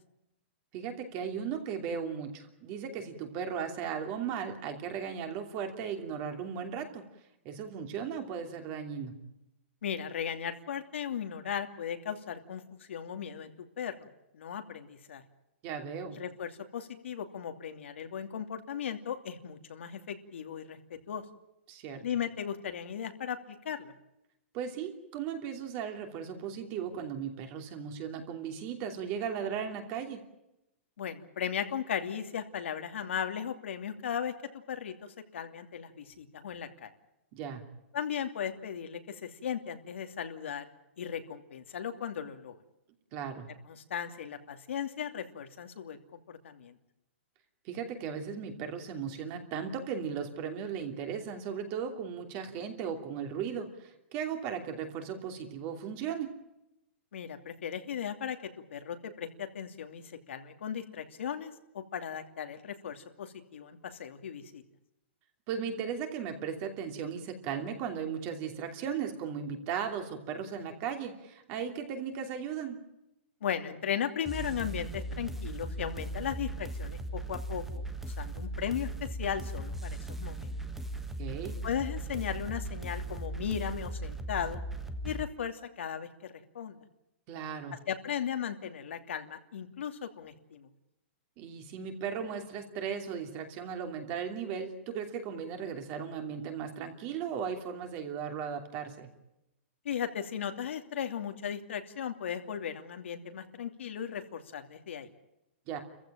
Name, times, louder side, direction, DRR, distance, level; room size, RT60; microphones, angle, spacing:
voice 1, 0.7-7.0 7.4-9.1 15.6-16.2 21.7-22.0 24.5-30.2 37.3-37.6 43.1-43.5 47.6-56.3 65.5-72.8 81.2-81.6 87.3-87.8 91.4-99.1 105.7-105.8, right 7 dB, 30° right, 5 dB, 2.9 m, -36 dB
voice 2, 9.8-14.1 14.3-15.2 16.1-20.8 21.1-21.2 22.0-23.9 31.0-34.3 34.7-34.9 35.3-36.9 37.9-40.6 41.0-42.6 43.7-46.8 57.1-58.4 58.7-64.6 73.4-80.6 81.6-84.6 85.0-86.1 86.5-86.8 87.9-90.7 99.8-105.1, left 8 dB, 75° left, 6 dB, 2.8 m, -37 dB
sound 1, 74.2-85.2, right 1 dB, 5° right, 1.2 m, -38 dB
30.0 x 15.5 x 8.9 m, 0.88 s
hypercardioid pair, 170°, 7 cm